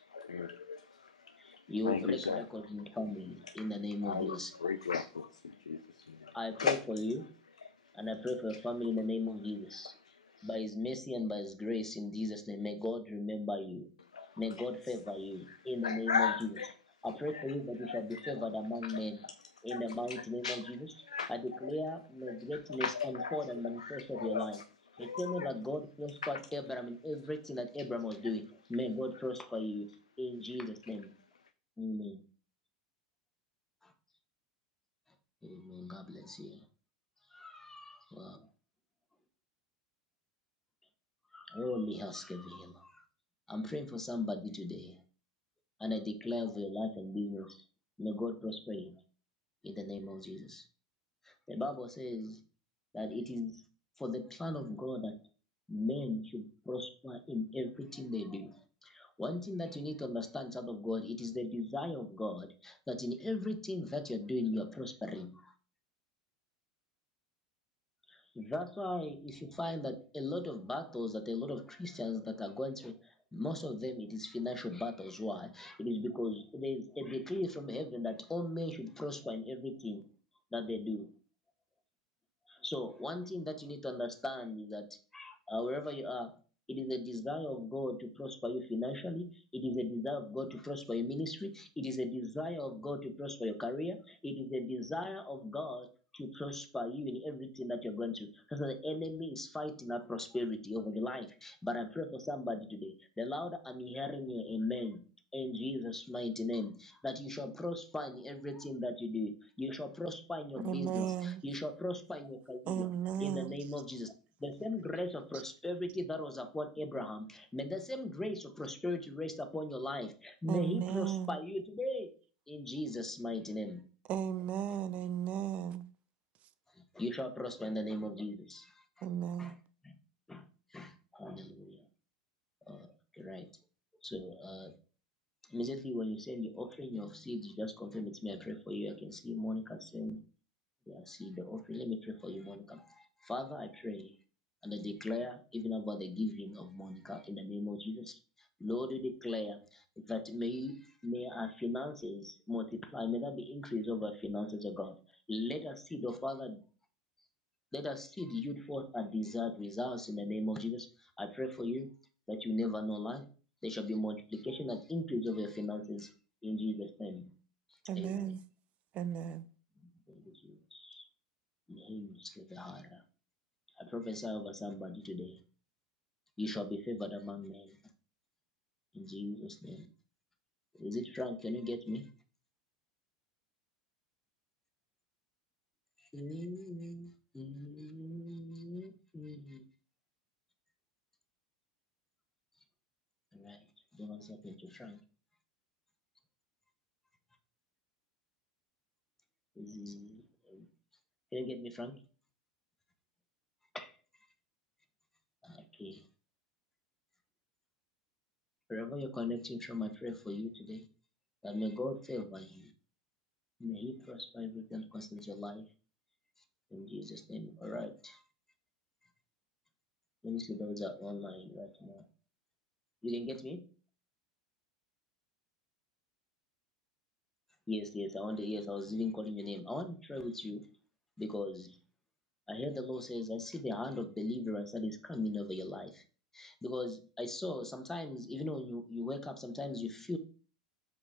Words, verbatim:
You Thank break you, God. record in your family in the name of I will Jesus. break records in Jesus' name. I pray for you and I pray for your family in the name of Jesus. By His mercy and by His grace in Jesus' name, may God remember you. May God favor you in the name of Jesus. I pray for you that you shall be favored among men in the mighty name of Jesus. I declare may greatness unfold and manifest of your life. It tell me that God prospered Abraham in everything that Abraham was doing. May God prosper you in Jesus' name. Amen. Amen. God bless you. Wow. Holy Haskevila. I'm praying for somebody today, and I declare over your life and business, may God prosper you in the name of Jesus. The Bible says that it is for the plan of God that men should prosper in everything they do. One thing that you need to understand, child of God, it is the desire of God that in everything that you're doing, you are prospering. That's why if you find that a lot of battles that a lot of Christians that are going through, most of them it is financial battles. Why? It is because there is a decree from heaven that all men should prosper in everything that they do. So one thing that you need to understand is that uh, wherever you are, it is a desire of God to prosper you financially. It is a desire of God to prosper your ministry. It is a desire of God to prosper your career. It is a desire of God to prosper you in everything that you're going through. Because the enemy is fighting that prosperity over your life. But I pray for somebody today. The louder I'm hearing you, amen, in Jesus' mighty name, that you shall prosper in everything that you do. You shall prosper in your business. Amen. You shall prosper in your career. In the Amen. name of Jesus. The same grace of prosperity that was upon Abraham, may the same grace of prosperity rest upon your life. May He prosper Amen. you today in Jesus' mighty name. Amen. Amen. You shall prosper in the name of Jesus. Amen. Hallelujah. Uh, right. So, uh, immediately when you send your offering, your seeds, you just confirm it's me. I pray for you. I can see Monica send yeah, see the offering. Let me pray for you, Monica. Father, I pray and I declare even about the giving of Monica in the name of Jesus. Lord, we declare that may, may our finances multiply. May there be increase over our finances, of God. Let us see the Father. Let us see the youth forth our desired results in the name of Jesus. I pray for you that you never know life. There shall be multiplication and increase of your finances in Jesus' name. Amen. Amen. Amen. Thank you, Jesus. Names get the higher. I prophesy over somebody today. You shall be favored among men. In Jesus' name. Is it Frank? Can you get me? Alright. Don't know what's happened to Frank. Is he, um, can you get me, Frank? Okay. Wherever you're connecting from, I pray for you today that may God favor you. May He prosper everything that concerns your life. In Jesus' name. Alright. Let me see those are online right now. You didn't get me? Yes, yes, I want to, yes, I was even calling your name. I want to try with you because I heard the Lord says, I see the hand of deliverance that is coming over your life. Because I saw sometimes, even when you, you wake up, sometimes you feel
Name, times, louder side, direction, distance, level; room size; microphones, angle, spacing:
voice 1, 0.0-2.4 4.0-7.0 10.1-10.5 14.1-14.4 15.8-16.7 17.3-17.4 17.8-18.3 18.9-19.3 19.7-19.8 20.1-20.6 21.1-21.3 21.6-21.7 22.8-24.6 24.9-25.5 26.2-26.3, left 6 dB, 90° left, 0.4 m, -37 dB
voice 2, 1.4-4.5 6.3-7.3 7.9-9.9 10.4-13.9 14.4-16.5 17.0-19.2 19.6-20.9 21.3-24.6 25.0-29.9 30.2-31.1 31.8-32.2 33.8-33.9 35.4-36.6 37.3-38.5 41.3-43.0 43.5-45.0 45.8-47.6 48.0-48.9 49.6-50.6 51.2-52.4 52.9-53.6 54.0-55.2 55.7-65.5 68.1-80.1 80.5-81.1 82.5-86.4 86.7-105.0 105.3-112.9 113.2-114.1 114.4-122.2 122.5-123.8 126.9-128.8 129.4-129.5 129.8-130.0 130.3-130.4 130.7-131.8 132.7-133.5 134.0-134.7 135.5-140.2 140.9-144.1 144.6-148.2 148.6-155.0 155.3-156.6 157.7-161.9 162.3-163.3 163.6-166.1 166.4-167.3 167.9-168.3 170.1-171.1 171.7-173.0 173.8-175.4 176.4-177.8 178.9-179.9 180.8-182.1 186.1-189.6 193.3-193.7 193.9-195.0 199.6-200.7 201.3-202.0 203.7-203.9 205.4-206.0 208.7-210.9 211.4-212.7 213.6-215.7 216.7-218.2 220.2-222.0 223.0-223.6 227.7-230.6 231.2-231.8 232.5-236.0 236.3-240.2, left 2 dB, 10° left, 1.3 m, -39 dB
voice 3, 110.6-111.4 112.7-113.5 115.3-115.4 120.5-121.4 124.1-125.8 129.0-129.6 167.9-168.4 168.9-169.5, right 10 dB, 40° right, 0.7 m, -35 dB
7.5 x 4.8 x 3.7 m
hypercardioid pair, 85°, 3 cm